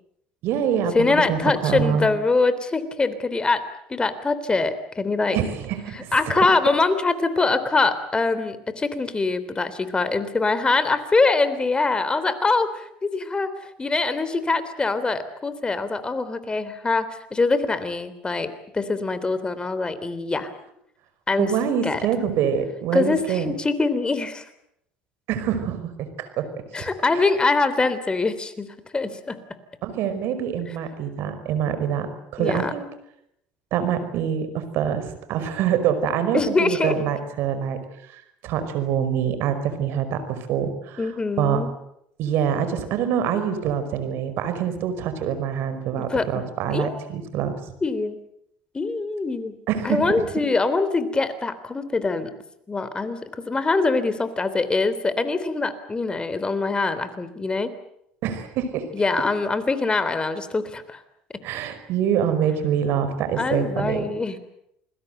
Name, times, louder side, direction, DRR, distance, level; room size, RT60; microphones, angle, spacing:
voice 1, 0.4-2.1 5.3-6.2 21.4-23.6 25.3-26.5 26.7-27.3 29.8-32.9 33.7-37.8 38.1-41.1 41.4-41.6 42.2-47.6 49.7-50.1 58.2-58.9 61.4-64.1, right 8 dB, 65° right, 11 dB, 5.3 m, -25 dB
voice 2, 0.9-3.6 3.9-5.4 6.1-13.5 13.8-20.5 21.3-21.5 21.8-22.0 22.9-24.4 26.7-29.4 32.4-32.7 36.3-37.0 41.0-41.7 46.0-47.0 47.8-48.2 48.7-49.6 49.8-52.3 52.7-57.7 58.9-61.0 61.3-61.4 63.4-64.4, left 3 dB, 20° left, 13 dB, 3.5 m, -23 dB
28.5 x 20.5 x 8.0 m, 0.76 s
supercardioid pair, 80°, 4 cm